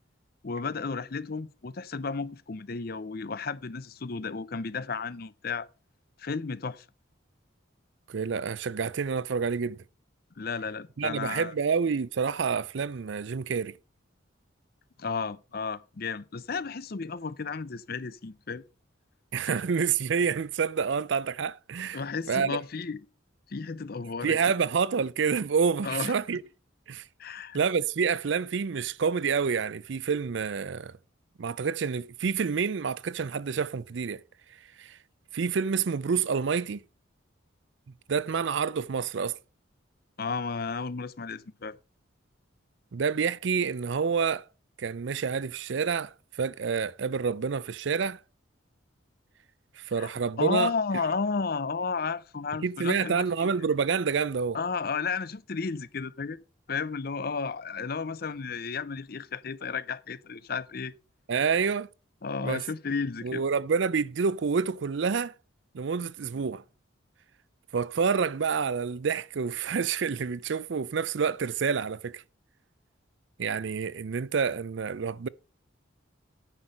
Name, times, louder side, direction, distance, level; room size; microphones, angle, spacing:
voice 1, 0.4-5.7 6.2-6.8 10.4-11.5 15.0-18.6 19.4-19.5 21.9-23.0 23.5-24.4 25.8-26.1 27.2-27.6 40.2-41.8 50.0-50.1 50.4-53.5 54.5-56.4 56.7-60.9 62.2-63.4, left 4 dB, 50° left, 0.6 m, -33 dB
voice 2, 8.1-9.8 11.0-13.7 19.3-22.0 22.3-22.6 24.2-26.4 26.9-27.0 27.5-30.9 31.4-34.2 34.8-35.0 35.3-36.8 38.1-39.4 42.9-44.4 44.8-46.1 46.4-48.2 49.8-50.7 52.6-54.6 61.3-61.9 62.4-62.6 63.2-65.3 65.7-66.6 67.7-72.2 73.4-75.3, right 6 dB, 65° right, 0.5 m, -28 dB
9.9 x 6.1 x 5.2 m
head